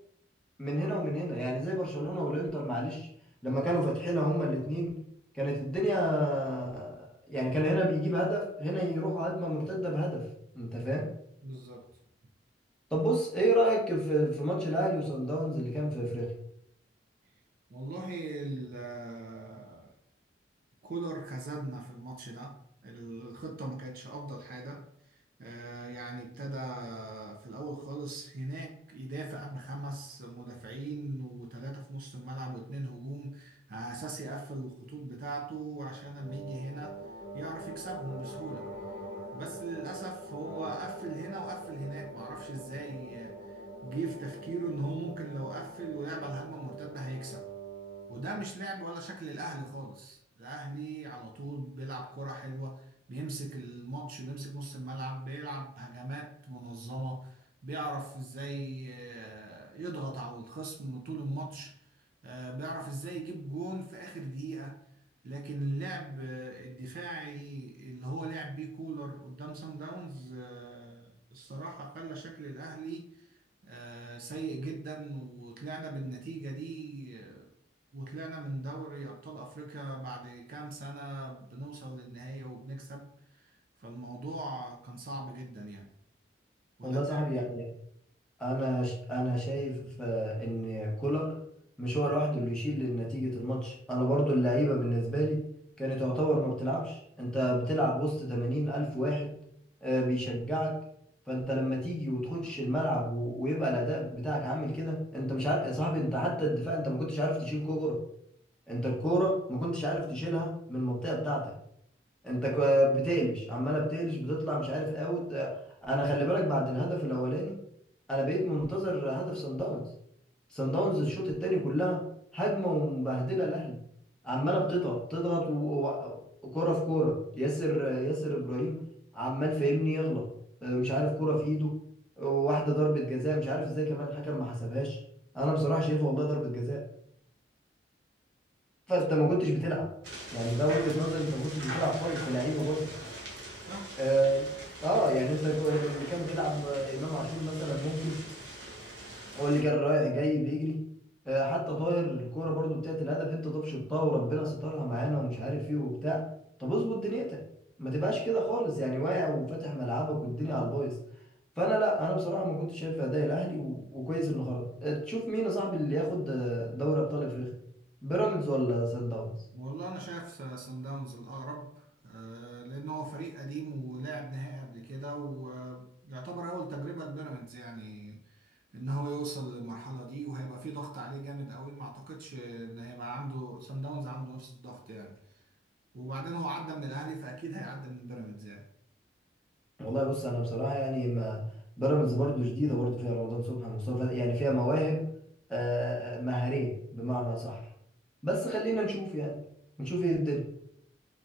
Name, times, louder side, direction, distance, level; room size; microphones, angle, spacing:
voice 1, 0.6-3.1 3.4-5.0 5.3-10.3 10.5-11.1 12.9-16.3 86.8-87.7 88.4-91.3 91.8-95.4 95.8-99.3 99.8-100.8 101.3-108.0 108.7-111.5 112.2-117.6 118.1-119.8 120.5-122.1 122.3-123.8 124.2-128.7 129.1-130.3 130.6-131.7 132.2-135.0 135.3-136.8 138.9-139.9 140.3-142.9 144.0-144.5 144.8-148.2 149.3-150.8 151.2-156.2 156.6-157.4 157.8-161.0 161.6-167.5 168.0-169.4 189.8-191.4 191.8-195.0 195.5-197.6 198.2-199.4 199.8-200.4, equal, 5° left, 0.8 m, -30 dB
voice 2, 11.4-11.9 17.7-19.9 20.8-37.0 37.3-38.7 39.3-47.5 48.1-61.8 62.2-64.8 65.2-77.5 77.9-85.9 86.8-87.5 143.6-144.0 169.5-185.4 185.9-188.7, right 2 dB, 50° right, 0.4 m, -40 dB
sound 1, 36.2-48.4, right 2 dB, 30° left, 0.9 m, -44 dB
sound 2, 140.0-149.6, right 1 dB, 75° right, 1.0 m, -43 dB
3.1 x 2.6 x 2.4 m
head